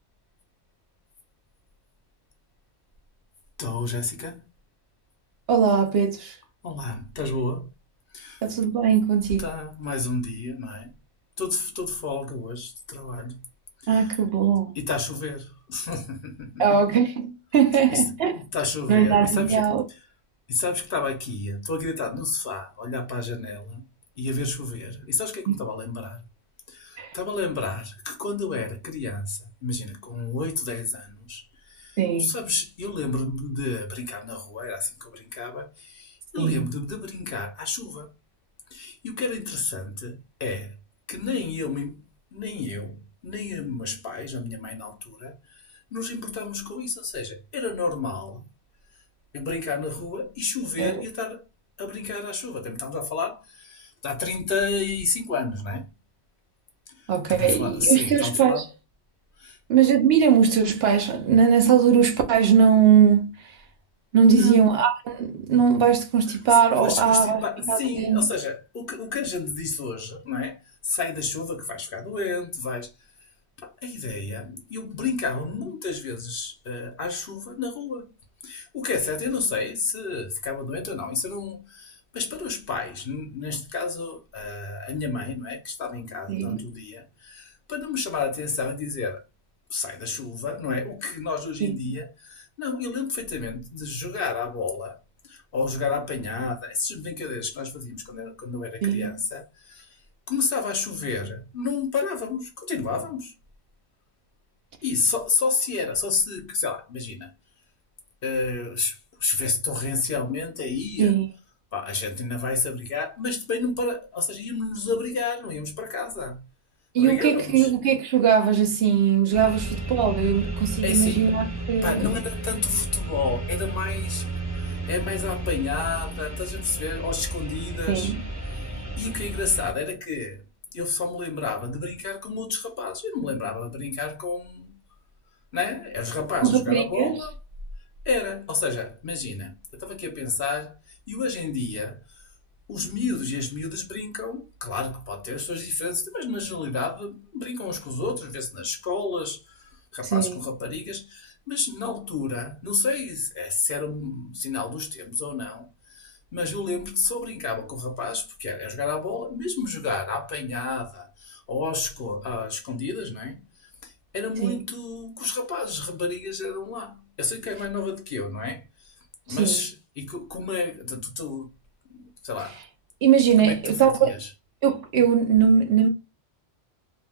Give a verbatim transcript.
Estou, Jéssica. Olá, Pedro. Olá, estás boa? Está tudo bem contigo? Está mais um dia, não é? Tudo, tudo folga hoje, de trabalho. Ah, que bom. E está a chover. Ah, ok. Isso- Está a Não chover. está E sabes, ideal. e sabes que estava aqui, estou aqui deitado no sofá, a olhar para a janela e a ver chover. E sabes o que é que me estava a lembrar? Estava a lembrar que quando eu era criança, imagina, com oito dez anos, tu Sim, sabes, eu lembro-me de brincar na rua, era assim que eu brincava, e sim. lembro-me de brincar à chuva. E o que era interessante é que nem eu, me- nem eu, nem os meus pais, a minha mãe na altura, nos importávamos com isso. Ou seja, era normal eu brincar na rua e chover e eu Eu, estar a brincar à chuva. Até estamos a falar de há trinta e cinco anos, não é? ok. Estamos a falar, E os sim, teus estamos a pais? falar. Mas admiram os teus pais. Na- Nessa altura os pais não, não diziam, Não, ah, não vais te constipar ou vais ah, vais constipar. ficar Sim, ou doente. seja, o que, o que a gente diz hoje, não é? Sai da chuva que vais ficar doente, vais. Pá, a ideia, eu brincava muitas vezes eh, à chuva na rua. O que é certo, eu não sei se ficava doente ou não. Isso eu não. Mas para os pais, n- neste caso ah, a minha mãe, não é? Que estava em casa durante o Sim, dia, para não me chamar a atenção e dizer sai da chuva, não é? O que nós hoje em sim. dia. Não, eu lembro perfeitamente de jogar à bola ou jogar à apanhada, essas brincadeiras que nós fazíamos quando, era- quando eu era Sim. criança. Começava a chover, não parávamos, continuávamos. E só, só se era, só se, sei lá, imagina, eh, chovesse torrencialmente, aí Sim. pá, a gente ainda vai se abrigar, mas também não para, ou seja, íamos nos abrigar, não íamos para casa. E o que é que, Abrigávamos. o que é que jogavas assim? Jogavas futebol? Eu É consigo assim, imaginar pá, não que. era tanto futebol, era mais, é mais a apanhada, estás a perceber? Às escondidas. Sim. E o que é engraçado era que eu só me lembrava de brincar com outros rapazes. Eu não me lembrava de brincar com, né? Eram os Com rapazes a jogar a raparigas? bola. Era. Ou seja, imagina, eu estava aqui a pensar e hoje em dia os miúdos e as miúdas brincam, claro que pode ter as suas diferenças, mas na generalidade brincam uns com os outros, vê-se nas escolas, rapazes com Sim. raparigas, mas na altura, não sei se é- se era um sinal dos tempos ou não, mas eu lembro que só brincava com rapazes porque era jogar à bola, mesmo jogar à apanhada ou às, esco- às escondidas, não é? Era Sim. muito com os rapazes, as raparigas eram lá. Eu sei que é mais nova do que eu, não é? Sim. Mas, e co- como é, tu, tu- tu- sei lá, Imagina, como é que tu eu estava. fazias? Eu, eu, no- na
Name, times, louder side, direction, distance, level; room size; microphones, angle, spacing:
voice 1, 3.6-4.5 6.6-7.7 8.1-8.4 9.4-10.9 11.4-13.5 13.8-14.1 14.8-16.7 17.9-19.6 20.5-23.8 24.2-26.2 26.7-38.1 38.7-40.7 41.1-42.0 42.3-45.6 45.9-48.5 49.3-51.4 51.8-55.9 57.0-58.7 59.4-59.6 64.2-64.6 66.3-66.4 66.7-72.9 73.6-78.1 78.4-89.2 89.7-95.0 95.3-100.0 100.3-103.3 104.8-107.3 108.2-111.1 111.7-116.5 117.0-117.7 120.8-121.3 121.8-124.3 124.6-128.1 128.5-128.7 129.0-130.4 130.7-134.7 135.5-137.4 138.1-140.8 141.1-142.0 142.7-163.4 163.8-168.9 169.3-171.5 171.9-172.6 173.4-174.3, left 4 dB, 55° left, 0.8 m, -30 dB
voice 2, 5.5-6.3 8.4-9.5 13.9-14.7 16.6-18.4 18.9-19.8 25.5-25.6 27.0-27.1 32.0-32.3 36.4-36.7 50.8-51.0 57.1-58.6 59.7-63.3 64.1-68.3 86.3-86.6 91.6-91.7 98.8-99.1 111.0-111.3 116.9-122.0 127.9-128.2 136.4-137.1 150.1-150.3 164.4-164.5 169.3-169.6 173.0-174.1 174.6-175.9, right 7 dB, 65° right, 0.8 m, -20 dB
sound 1, 119.3-129.7, right 2 dB, 15° right, 0.7 m, -32 dB
2.6 x 2.2 x 3.3 m
omnidirectional pair, 1.2 m